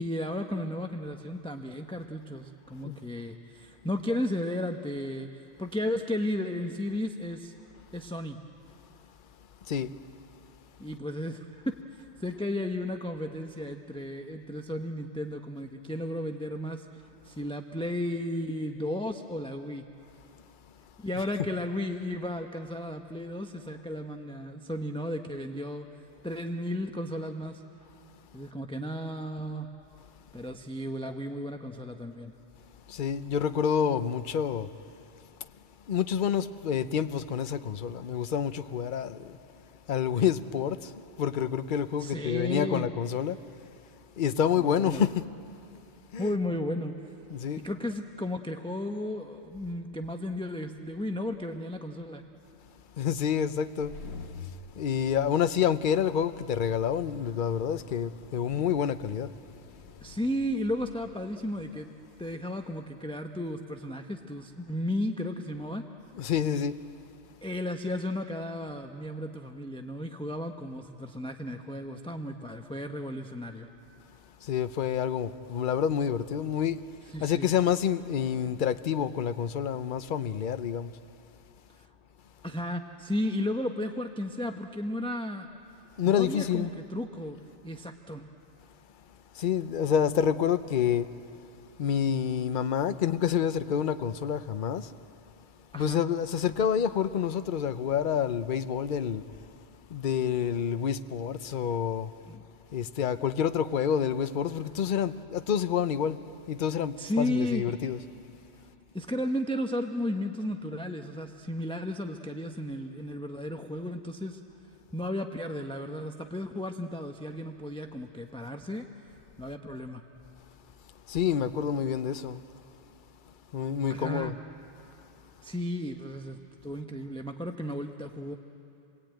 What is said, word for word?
Y ahora con la nueva generación también cartuchos, como que no quieren ceder ante... Porque ya ves que el líder en C Ds es, es Sony. Sí. Y pues es... sé que hay ahí una competencia entre, entre Sony y Nintendo, como de que quién logró vender más, si la Play dos o la Wii. Y ahora que la Wii iba a alcanzar a la Play dos, se saca la manga Sony, ¿no? De que vendió tres mil consolas más. Entonces como que no... Pero sí, la Wii muy buena consola también. Sí, yo recuerdo mucho... Muchos buenos eh, tiempos con esa consola. Me gustaba mucho jugar al, al Wii Sports, porque recuerdo que era el juego que sí. te venía con la consola. Y estaba muy bueno. Muy, muy bueno. Sí. Y creo que es como que el juego que más vendió de, de Wii, ¿no? Porque venía en la consola. Sí, exacto. Y aún así, aunque era el juego que te regalaban, la verdad es que de muy buena calidad. Sí, y luego estaba padrísimo de que te dejaba como que crear tus personajes, tus Mi, creo que se llamaban. Sí, sí, sí. Él hacía uno a cada miembro de tu familia, ¿no? Y jugaba como su personaje en el juego. Estaba muy padre, fue revolucionario. Sí, fue algo, la verdad, muy divertido, muy... Sí, hacía sí. que sea más in, interactivo con la consola, más familiar, digamos. Ajá, sí, y luego lo podía jugar quien sea, porque no era... No era no difícil. Como que truco, exacto. Sí, o sea, hasta recuerdo que mi mamá, que nunca se había acercado a una consola jamás, pues se, se acercaba ahí a jugar con nosotros, a jugar al béisbol del, del Wii Sports o este, a cualquier otro juego del Wii Sports, porque todos eran, a todos se jugaban igual y todos eran sí. fáciles y divertidos. Es que realmente era usar movimientos naturales, o sea, similares a los que harías en el, en el verdadero juego, entonces no había pierde, la verdad, hasta podías jugar sentado, si alguien no podía como que pararse, no había problema. Sí, me acuerdo muy bien de eso, muy, muy cómodo. Sí, pues estuvo increíble, me acuerdo que mi abuelita jugó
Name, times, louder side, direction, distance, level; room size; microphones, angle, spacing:
voice 1, 0.0-7.5 7.9-8.4 10.8-19.8 21.0-25.9 26.2-27.6 28.3-29.7 30.3-32.3 42.0-42.9 44.6-45.0 46.2-46.9 47.6-52.2 60.0-61.9 62.2-65.9 67.4-73.7 77.1-77.5 82.4-85.5 86.0-87.4 87.6-88.3 95.7-96.0 102.2-102.4 107.0-107.6 108.9-114.4 114.9-118.9 119.4-120.0 123.9-124.3 125.4-126.4 126.6-128.4, left 1 dB, 5° left, 0.7 m, -34 dB
voice 2, 9.6-9.9 21.1-21.2 32.9-34.7 35.4-35.5 35.9-39.4 39.9-43.4 44.2-45.2 46.1-46.6 47.3-47.6 53.0-53.9 54.4-54.5 54.8-59.3 66.1-66.8 74.4-76.8 77.2-81.0 86.0-86.8 89.3-91.1 91.8-94.9 95.7-99.2 99.9-102.1 102.7-106.2 106.5-108.1 121.1-122.4 123.5-124.3, left 8 dB, 50° left, 0.8 m, -28 dB
sound 1, 53.7-64.1, left 4 dB, 70° left, 1.4 m, -50 dB
28.5 x 20.0 x 9.0 m
omnidirectional pair, 1.2 m